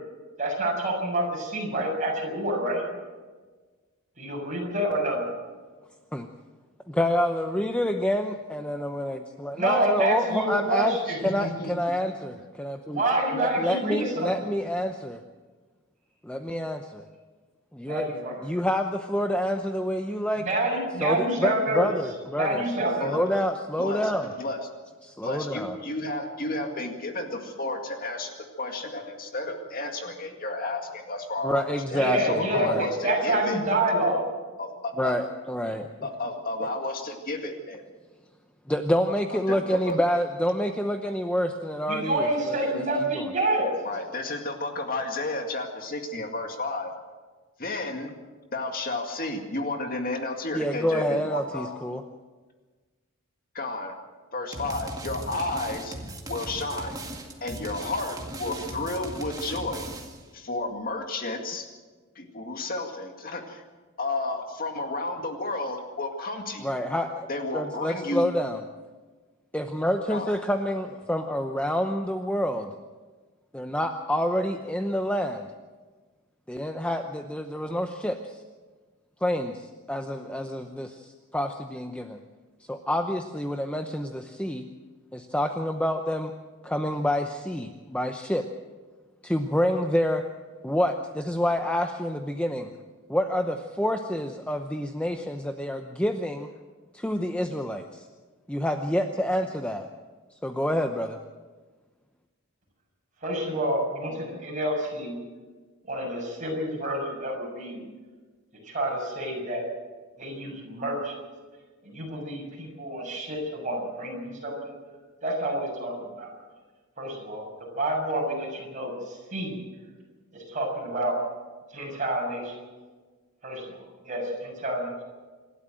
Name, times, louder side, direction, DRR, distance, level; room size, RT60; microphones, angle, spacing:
voice 1, 0.4-2.8 4.2-5.2 9.5-11.2 12.9-14.3 17.9-18.4 20.4-21.8 22.4-23.1 31.9-34.2 41.9-43.7 103.2-105.1 105.9-107.8 108.6-109.7 110.2-111.2 111.8-114.7 115.2-116.3 117.0-117.4 117.8-119.6 120.3-121.2 121.7-122.5 123.4-124.9, right 1 dB, 35° right, 0 dB, 6.8 m, -28 dB
voice 2, 6.9-11.0 11.2-13.0 13.3-15.2 16.2-17.0 17.7-18.1 18.4-20.4 21.0-22.6 23.0-24.3 25.0-25.8 31.4-32.9 35.0-35.9 38.7-42.8 43.1-43.3 50.5-52.0 66.6-67.3 67.5-68.6 69.5-72.7 73.5-75.5 76.5-78.4 79.2-82.2 82.7-84.6 85.1-86.3 86.6-88.5 89.2-90.2 90.6-92.7 93.1-96.5 96.9-98.1 98.5-99.9 100.4-101.2, equal, 5° left, 5 dB, 0.8 m, -28 dB
voice 3, 11.1-12.0 23.0-23.2 23.8-24.1 24.4-24.6 25.2-28.3 28.6-31.6 31.9-33.6 34.6-35.1 36.0-37.8 39.3-39.6 39.9-40.0 43.8-46.9 47.6-48.1 48.5-51.7 53.5-53.9 54.3-56.0 56.3-57.0 57.4-59.9 60.3-61.7 62.2-63.6 64.0-66.7 67.3-68.3 70.1-70.3, left 2 dB, 45° left, 4 dB, 2.1 m, -32 dB
sound 1, 54.5-60.3, right 1 dB, 15° right, 2.1 m, -38 dB
27.5 x 12.5 x 7.7 m, 1.4 s
head